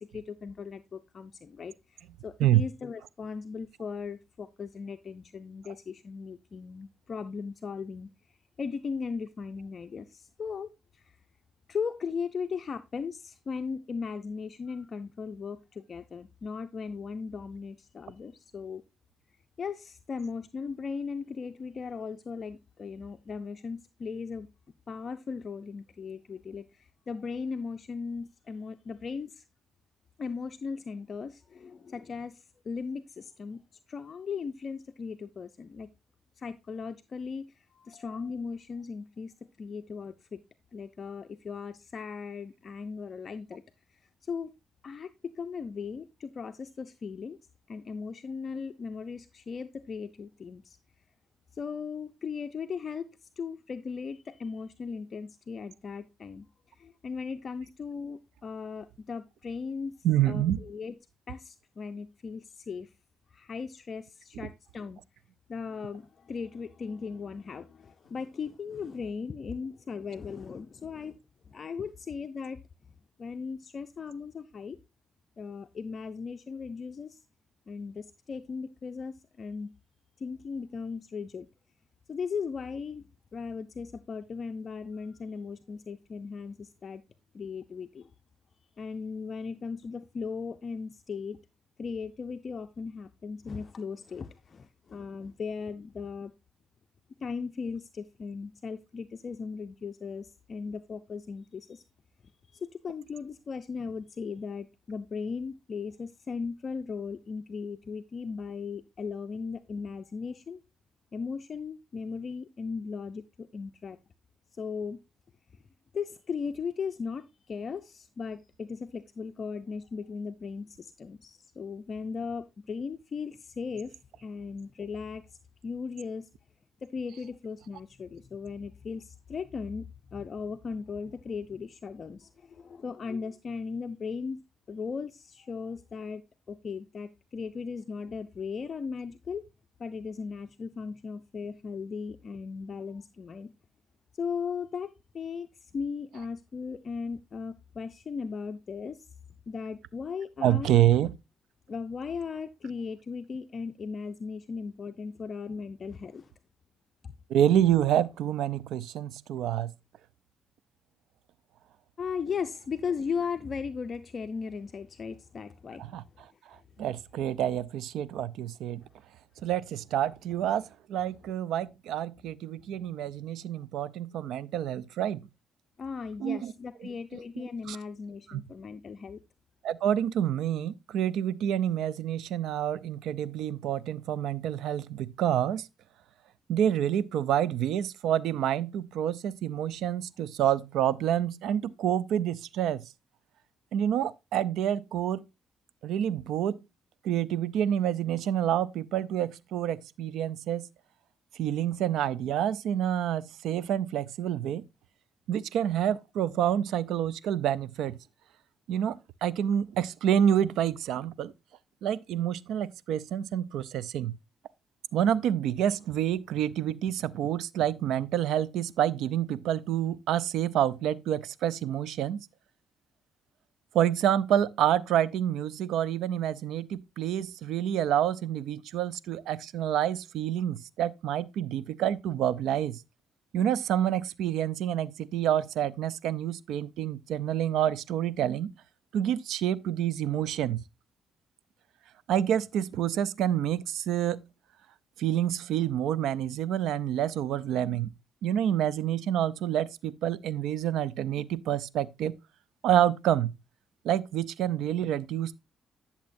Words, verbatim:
executive control network comes in, right? So it Hmm. is the responsible for focus and attention, decision making, problem solving, editing and refining ideas. So true creativity happens when imagination and control work together, not when one dominates the other. So yes, the emotional brain and creativity are also like uh, you know the emotions plays a powerful role in creativity. Like the brain emotions, emo- the brain's emotional centers such as limbic system strongly influence the creative person. Like psychologically, the strong emotions increase the creative outfit. Like uh, if you are sad, anger, like that. So art become a way to process those feelings, and emotional memories shape the creative themes. So creativity helps to regulate the emotional intensity at that time. And when it comes to uh, the brain's uh, Mhm. creates best when it feels safe. High stress shuts down the creative thinking one have by keeping the brain in survival mode. So I I would say that when stress hormones are high, uh, imagination reduces and risk taking decreases and thinking becomes rigid. So this is why I would say supportive environments and emotional safety enhances that creativity. And when it comes to the flow and state, creativity often happens in a flow state, uh, where the time feels different, self-criticism reduces, and the focus increases. So, to conclude this question, I would say that the brain plays a central role in creativity by allowing the imagination, emotion, memory, and logic to interact. So, this creativity is not chaos, but it is a flexible coordination between the brain systems. So, when the brain feels safe and relaxed, curious, the creativity flows naturally. So, when it feels threatened or over controlled, the creativity shutdowns. So, understanding the brain's roles shows that okay, that creativity is not a rare or magical, but it is a natural function of a healthy and balanced mind. So that makes me ask you an a question about this: that why are Okay. uh, why are creativity and imagination important for our mental health? Really, you have too many questions to ask. Uh, yes, because you are very good at sharing your insights, right? That's that why. That's great. I appreciate what you said. So let's start. You ask like uh, why are creativity and imagination important for mental health, right? Ah, yes, the creativity and imagination for mental health. According to me, creativity and imagination are incredibly important for mental health because they really provide ways for the mind to process emotions, to solve problems, and to cope with stress. And you know, at their core, really both creativity and imagination allow people to explore experiences, feelings, and ideas in a safe and flexible way, which can have profound psychological benefits. You know, I can explain you it by example, like emotional expressions and processing. One of the biggest way creativity supports like mental health is by giving people to a safe outlet to express emotions. For example, art, writing, music, or even imaginative plays really allows individuals to externalize feelings that might be difficult to verbalize. You know, someone experiencing anxiety or sadness can use painting, journaling, or storytelling to give shape to these emotions. I guess this process can make uh, feelings feel more manageable and less overwhelming. You know, imagination also lets people envision alternative perspective or outcome, like which can really reduce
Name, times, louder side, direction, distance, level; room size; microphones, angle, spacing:
voice 1, 0.0-8.1 8.6-11.2 11.7-18.8 19.6-24.5 24.9-29.4 30.2-33.6 33.9-35.9 36.4-40.4 40.7-43.6 43.9-44.5 44.8-47.4 47.7-50.8 51.5-56.5 56.7-59.9 60.2-61.0 61.3-62.9 63.3-65.0 65.5-71.2 71.5-72.6 73.2-74.8 75.4-77.2 77.7-79.7 80.2-81.5 82.1-83.1 83.3-87.0 87.3-88.1 88.8-91.4 91.8-96.3 97.2-101.8 102.5-110.6 111.1-114.0 114.6-115.0 115.9-126.3 126.8-134.4 134.7-136.2 136.5-139.4 139.8-143.5 144.1-149.1 149.5-150.7 151.7-156.3 157.0-157.1 162.0-166.0 175.8-179.2, left 5 dB, 45° left, 0.5 m, -37 dB
voice 2, 60.0-60.6 150.4-151.2 157.3-159.7 165.8-166.0 166.8-168.8 169.4-175.3 176.2-176.5 177.7-177.8 178.3-178.4 179.6-185.7 186.5-192.8 193.7-195.3 195.8-196.6 197.0-200.7 201.4-204.7 205.3-208.0 208.7-211.3 211.8-214.2 214.9-222.3 223.7-232.8 233.3-238.5 238.9-240.6 242.1-244.2 245.0-247.9 248.2-252.1 252.6-253.3 253.8-255.4, right 10 dB, 80° right, 0.4 m, -28 dB
10.5 x 7.0 x 2.5 m
cardioid pair, 90°, 0 cm